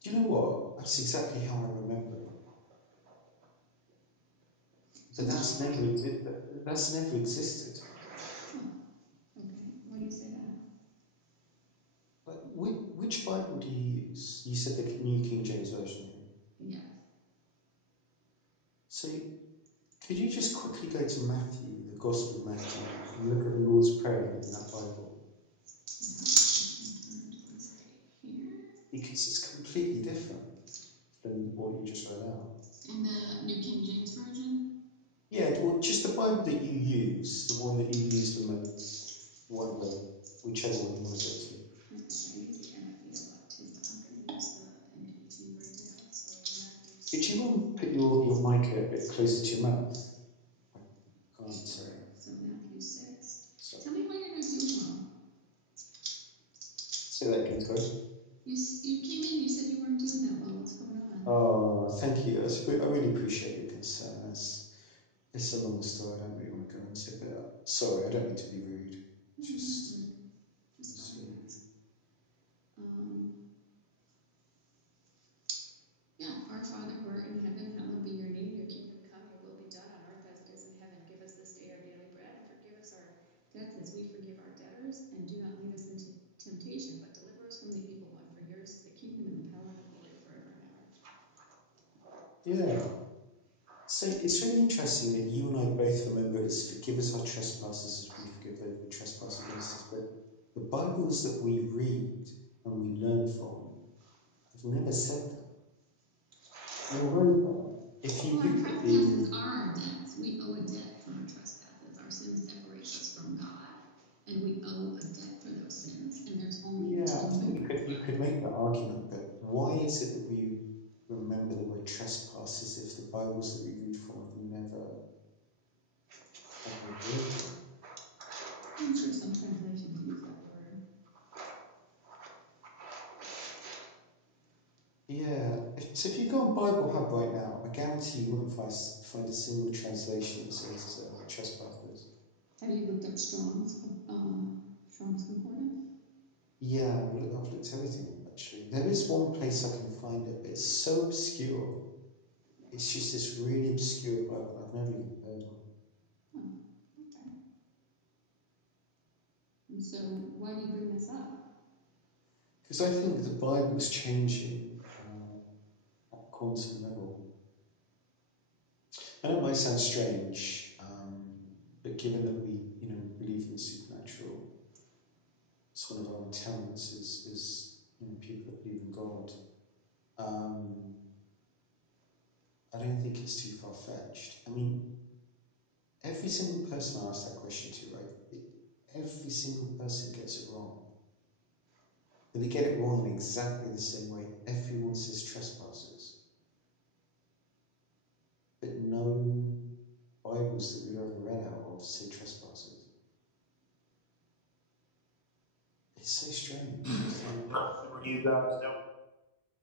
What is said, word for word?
Do you know what? That's exactly how I remember it. So that's never exi- that's never existed. Oh, okay. Why do you say that? Like, which, which Bible do you use? You said the New King James Version, yeah? Yes. So, could you just quickly go to Matthew, the Gospel of Matthew, and look at the Lord's Prayer in that Bible? Yeah. Because it's completely different than what you just read out. In the New King James Version? Yeah, well, just the Bible that you use, the one that you use the most, whatever, whichever one you want to go to. Okay, I use the N I V a lot too, but I'm going to use the N K T right now. So Matthew. Could you um, put your, your mic a bit closer to your mouth? I can't, sure. Sorry. So Matthew six. Sorry. Tell me why you're not doing well. Say that again, sorry. You you came in, you said you weren't doing that well. What's going on? Oh, thank you. I really appreciate your concern. It's, it's a long story. I don't really want to go into it, but uh, sorry, I don't mean to be rude. No, just, not rude. Just really... um, yeah, Our Father who art in heaven, hallowed be your name. Your kingdom come, your will be done on earth as it is in heaven. Give us this day our daily bread, and forgive us our debts as we forgive our debtors, and do not lead us into temptation, but deliver us from the evil one. For yours is the kingdom and the power and the glory forever and ever. Yeah. So it's really interesting that you and I both remember it as forgive us our trespasses as we forgive those who trespass against us. But the Bibles that we read and we learn from have never said that. Moreover, if you well, look our trespasses at the... are our debts. We owe a debt for our trespasses. Our sins separate us from God, and we owe a debt for those sins. And there's only yeah, atonement. You could, you could make that argument, but why is it that we remember the word trespass if the Bibles that we read from have never had no word for it? I'm sure some translations use that word. Yeah, if, so if you go on Bible Hub right now, I guarantee you won't find, find a single translation that says uh, trespassers. Have you looked up Strong's, uh, Strong's Concordance? Yeah, I've, I've looked at everything up, actually. There is one place I can find it, but it's so obscure. It's just this really obscure Bible that I've never even heard of. Oh, okay. And so why do you bring this up? Because I think the Bible is changing uh, at a quantum level. And it might sound strange, um, but given that we, you know, we believe in the supernatural, it's one of our tenets as, as you know, people that believe in God. Um, I don't think it's too far-fetched. I mean, every single person I ask that question to, right, it, every single person gets it wrong. But they get it wrong in exactly the same way. Everyone says trespassers. But no Bibles that we've ever read out of say trespassers. It's so strange. It's like, what are you guys doing?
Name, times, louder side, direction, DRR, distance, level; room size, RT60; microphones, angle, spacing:
voice 1, 0.0-2.3 5.2-7.7 12.3-16.2 18.9-19.2 20.0-25.1 28.9-30.5 31.2-32.5 35.3-38.7 39.5-39.9 40.4-41.3 47.2-50.1 51.4-52.0 53.6-53.8 57.1-57.8 61.3-65.0 65.3-68.9 69.4-69.9 70.9-71.5 92.4-92.9 93.9-100.0 100.6-102.2 102.6-103.7 104.6-105.2 106.9-107.8 108.0-108.5 108.8-109.2 116.8-120.6 121.1-125.0 126.8-127.5 135.1-142.0 146.6-151.8 152.7-155.6 162.7-165.4 166.4-167.2 168.9-171.3 171.8-174.4 175.7-177.7 178.0-178.4 178.6-179.2 180.2-180.9 182.7-184.7 186.0-188.0 188.9-190.8 192.3-196.1 198.6-199.6 200.2-202.7 206.0-207.4, left 1 dB, 70° left, 0 dB, 1.0 m, -33 dB
voice 2, 5.1-6.0 7.8-8.8 9.4-10.6 16.6-17.0 22.6-23.4 24.7-24.8 25.9-27.9 28.2-28.8 30.7-30.8 32.7-34.7 38.1-38.4 38.8-39.4 39.8-39.9 40.6-41.5 41.8-47.2 49.0-49.1 49.9-50.0 51.5-53.4 53.8-55.0 56.0-56.2 56.9-57.1 57.8-57.9 58.5-61.3 69.4-70.1 70.8-71.4 72.8-73.4 75.5-75.7 76.2-83.1 83.5-86.1 86.5-91.1 92.0-92.2 92.7-92.9 93.7-93.9 98.1-98.3 99.2-99.8 106.4-107.1 108.0-117.5 117.8-118.0 126.1-127.4 127.8-130.8 131.3-131.5 132.0-132.3 132.8-133.9 140.2-141.3 141.6-141.7 142.6-144.5 145.0-145.8 151.7-151.8 152.6-152.7 153.8-153.9 156.3-156.6 157.0-157.3 159.7-161.4 164.8-165.0, right 2 dB, 85° right, 1 dB, 1.1 m, -39 dB
voice 3, 206.8-208.7, equal, 25° left, -3 dB, 0.4 m, -33 dB
4.5 x 3.8 x 2.7 m, 0.98 s
omnidirectional pair, 1.1 m